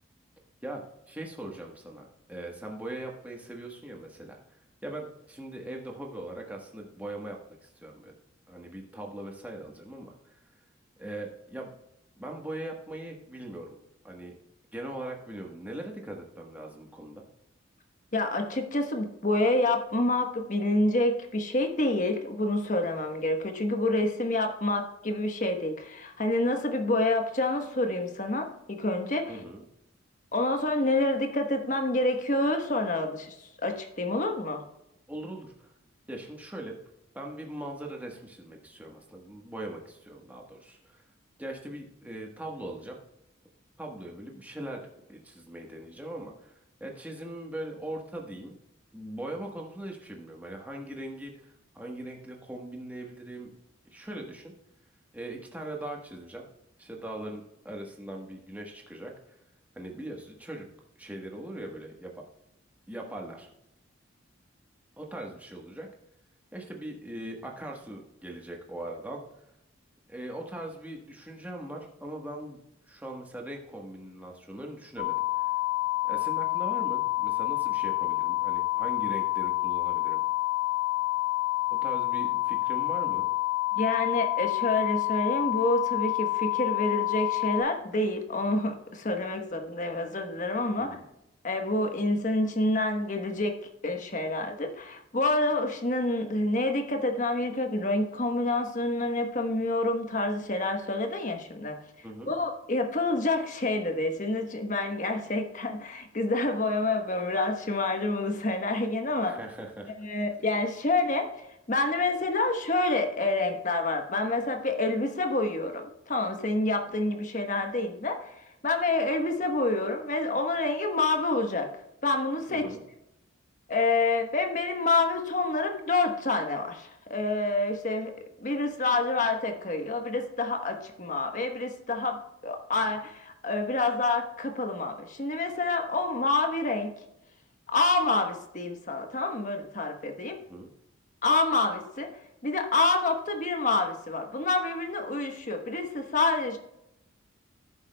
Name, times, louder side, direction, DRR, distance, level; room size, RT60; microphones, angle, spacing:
voice 1, 0.6-8.1 8.5-10.4 11.0-11.7 12.2-13.8 14.0-14.3 14.7-17.2 29.3-29.6 35.1-35.7 36.1-36.7 37.1-41.0 41.4-43.0 43.8-44.8 45.1-48.6 48.9-53.5 53.9-54.5 55.1-56.5 56.8-59.4 59.7-60.7 61.0-62.2 62.9-63.5 65.0-65.9 66.5-69.2 70.1-72.6 72.9-75.5 76.0-80.2 81.7-83.3 90.8-91.0 102.0-102.3 109.2-109.9 116.8-117.0 122.5-122.8 132.8-132.9 140.5-140.7, right 1 dB, 10° right, 0 dB, 1.2 m, -40 dB
voice 2, 18.1-29.3 30.3-33.4 33.6-34.6 83.7-90.9 91.4-93.6 93.8-101.8 102.3-109.4 110.0-111.3 111.7-118.3 118.6-121.7 122.0-122.7 123.7-128.1 128.4-136.9 137.7-140.4 141.2-142.1 142.4-146.6, left 2 dB, 40° left, 5 dB, 1.1 m, -28 dB
sound 1, 75.0-87.6, left 18 dB, 55° left, 3.0 m, -28 dB
14.0 x 7.1 x 2.3 m, 0.82 s
head